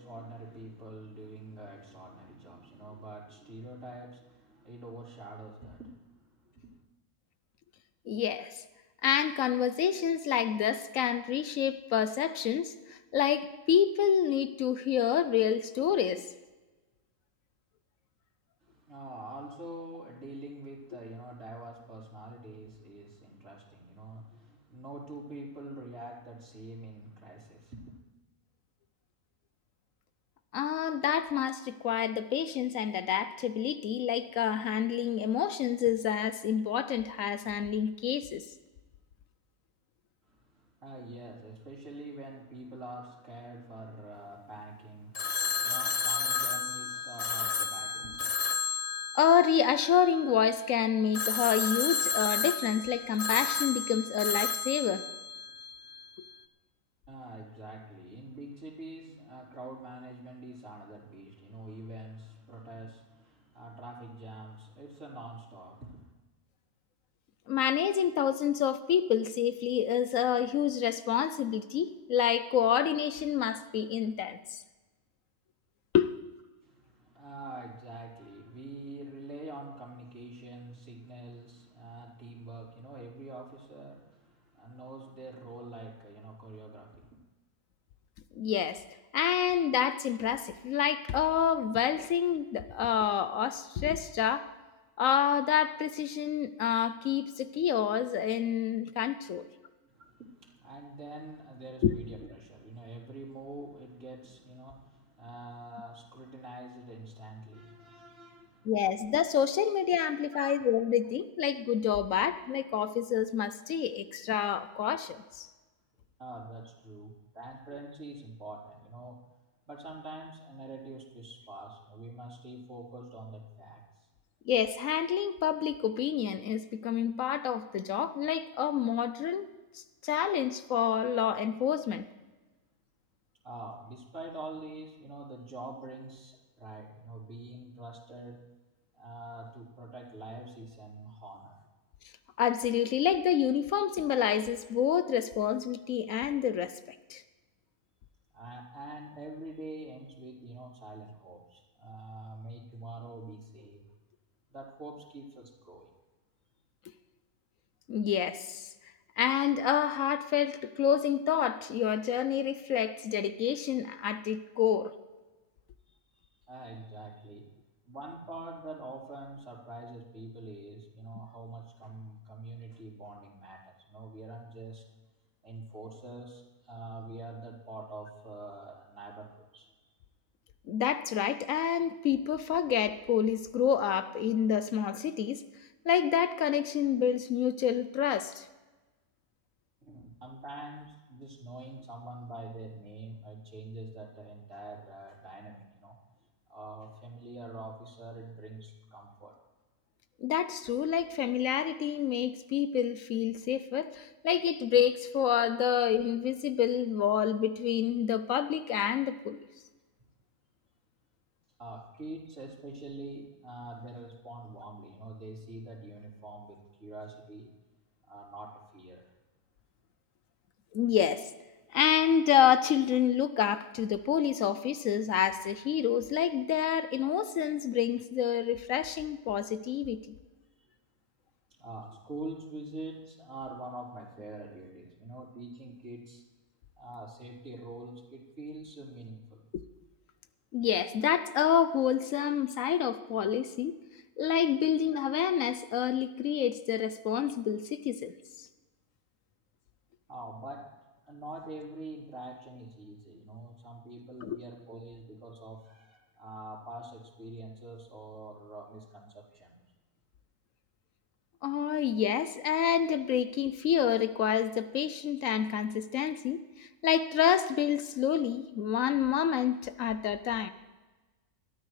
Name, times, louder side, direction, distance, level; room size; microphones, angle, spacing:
voice 1, 0.0-6.8 18.6-28.0 40.2-48.4 57.1-66.1 76.6-87.2 99.6-108.7 110.3-110.6 116.2-119.2 119.7-123.8 133.4-138.4 138.9-141.6 148.3-153.8 154.5-155.9 166.5-167.5 167.8-174.8 175.4-179.7 189.8-199.4 211.6-217.5 218.0-219.0 231.5-236.2 236.8-239.4 250.1-250.7 251.0-259.6, right 2 dB, 60° right, 4.2 m, -45 dB
voice 2, 8.1-8.6 9.0-16.2 30.5-38.4 49.1-55.0 67.5-74.6 75.9-76.1 88.4-88.8 89.1-94.5 95.0-99.5 101.8-101.9 108.6-115.1 115.4-115.5 124.5-129.5 129.7-132.1 142.4-146.8 147.1-147.2 157.9-158.7 159.2-164.9 180.7-185.4 185.8-188.5 200.2-209.4 220.7-221.3 221.7-230.0 240.5-243.7 244.2-248.1 254.2-254.4 261.4-270.5, left 9 dB, 75° left, 1.0 m, -28 dB
Telephone, 45.1-50.4 51.1-56.0, left 6 dB, 50° left, 0.4 m, -32 dB
21.0 x 13.5 x 3.2 m
omnidirectional pair, 1.5 m